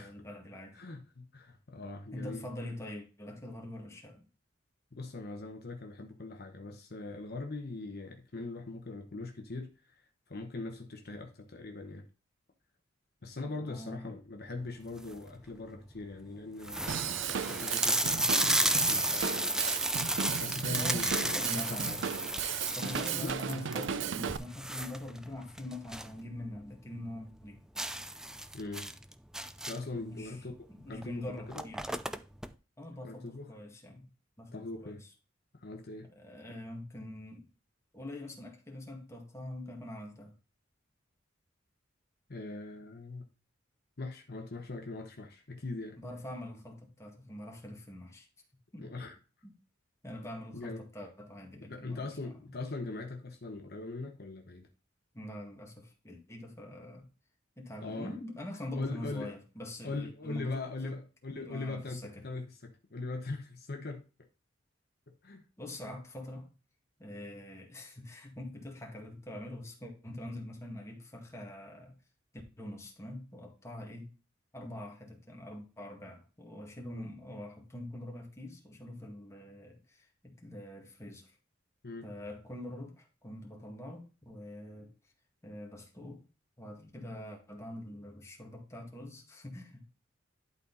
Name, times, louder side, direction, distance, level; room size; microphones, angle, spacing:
voice 1, 0.0-0.8 2.1-4.2 13.6-14.1 20.7-22.1 22.8-27.6 30.0-30.4 30.7-31.8 32.8-34.0 34.4-35.1 36.1-37.5 37.9-40.3 46.0-48.3 48.7-48.9 49.4-49.5 50.0-52.3 55.1-57.1 57.6-61.0 61.3-62.2 65.6-66.5 67.0-72.0 72.6-74.1 74.5-81.3 82.0-84.9 85.4-86.2 86.6-89.9, left 1 dB, 15° left, 2.0 m, -44 dB
voice 2, 0.7-2.5 4.9-9.9 10.3-12.1 13.2-17.1 17.4-19.4 20.4-22.0 23.2-23.4 28.5-28.9 29.7-30.5 30.9-31.6 33.0-33.5 34.5-35.0 35.6-36.1 42.3-43.3 44.0-46.0 48.8-49.2 50.5-50.8 51.6-54.7 57.8-58.1 58.7-59.3 59.8-64.0 65.2-65.4 76.9-77.0 81.8-82.1, left 3 dB, 55° left, 1.0 m, -41 dB
sound 1, 14.8-15.3 15.9-16.0 16.2-16.3 16.6-26.2 26.5-26.6 27.0-27.1 27.8-30.0 30.9-31.1 31.3-32.5, right 1 dB, 5° right, 0.4 m, -33 dB
Drum kit / Drum, 16.9-24.4, right 8 dB, 70° right, 0.5 m, -35 dB
11.5 x 4.0 x 4.1 m
head